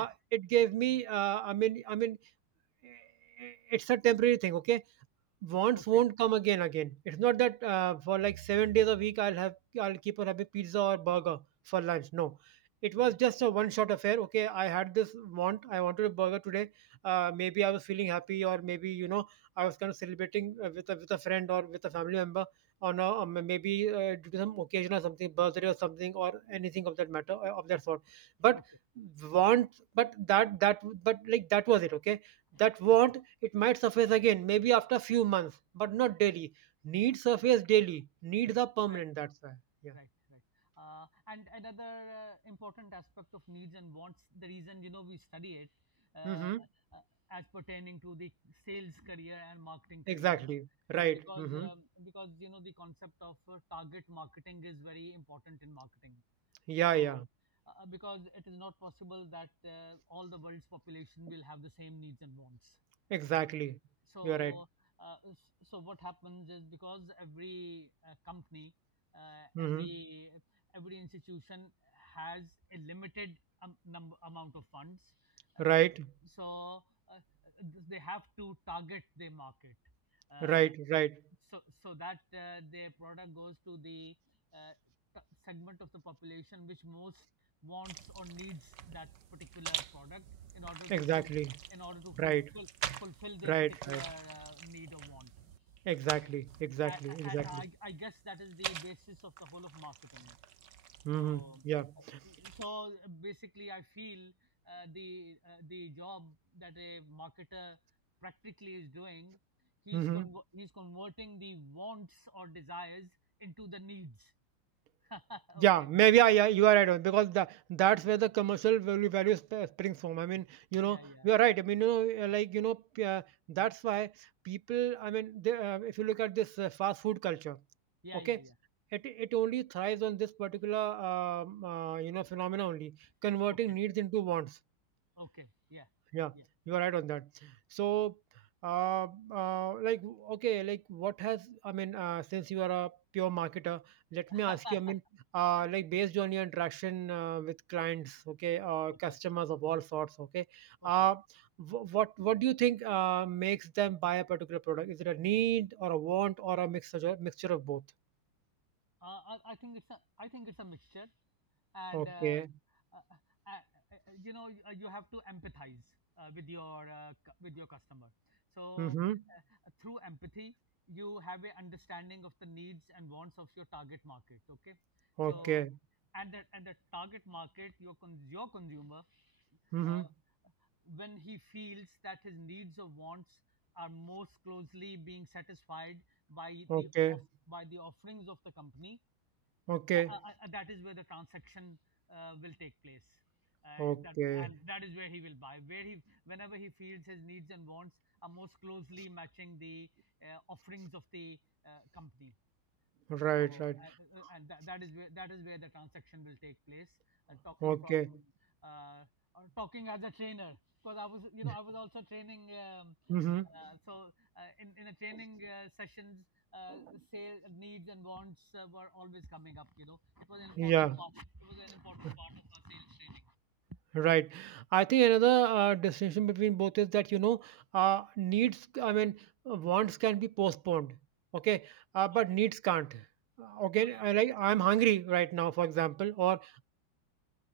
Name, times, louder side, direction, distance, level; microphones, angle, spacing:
voice 1, 0.0-2.2 2.8-3.0 3.4-4.8 5.4-12.4 12.8-16.7 17.0-19.3 19.6-22.5 22.8-28.6 29.0-29.7 29.9-32.2 32.6-33.2 33.5-36.5 36.8-39.6 39.8-40.0 46.2-46.6 50.1-51.7 56.7-57.2 63.1-63.8 64.2-64.5 69.5-69.9 75.6-76.1 80.4-81.2 90.9-91.5 92.2-92.5 93.5-94.0 95.9-97.4 101.0-102.2 109.9-110.3 115.6-121.0 121.2-124.1 124.4-127.6 128.3-128.4 128.9-133.0 133.2-134.6 136.1-136.4 136.7-138.1 138.6-143.8 144.1-145.0 145.3-151.2 151.6-157.8 161.9-162.5 168.8-169.2 175.2-175.7 179.7-180.1 186.7-187.2 189.7-190.1 193.8-194.5 203.1-203.8 207.6-208.1 211.4-211.5 213.1-213.5 220.6-221.0 222.0-222.1 223.9-231.0 231.3-233.0 233.4-236.7, right 13 dB, 90° right, 1.7 m, -30 dB
voice 2, 39.9-40.4 40.8-45.7 46.0-47.0 47.3-50.5 50.9-56.2 56.9-57.2 57.7-62.8 64.1-64.7 65.0-68.7 69.1-70.4 70.7-75.7 76.4-79.7 80.3-80.7 81.5-84.1 84.5-84.8 85.1-87.3 87.6-90.2 90.5-91.3 91.7-92.7 93.0-95.3 96.2-96.3 96.8-100.4 101.1-101.6 102.0-104.3 104.6-107.8 108.2-109.4 109.8-114.3 115.0-115.9 117.9-118.1 120.7-121.3 128.0-128.5 132.2-132.3 133.5-133.7 135.2-135.9 136.3-136.5 144.3-145.0 145.5-145.7 148.9-149.2 150.8-150.9 159.0-161.1 161.7-162.5 162.9-163.2 163.5-165.8 166.2-169.0 169.3-169.4 169.8-170.5 170.9-174.8 175.3-175.7 176.1-179.4 179.8-180.1 180.8-183.4 183.7-186.0 186.3-187.2 187.5-189.0 189.9-191.8 192.1-193.2 193.6-197.9 198.2-199.9 200.2-201.4 201.6-202.3 203.3-207.0 207.3-208.2 208.6-209.1 209.3-210.6 210.8-212.9 213.4-216.2 216.5-223.3 223.7-223.8 232.1-232.2 233.8-234.1, equal, 10° right, 1.3 m, -48 dB
sound 1, 87.8-102.7, right 9 dB, 60° right, 1.7 m, -45 dB
omnidirectional pair, 2.3 m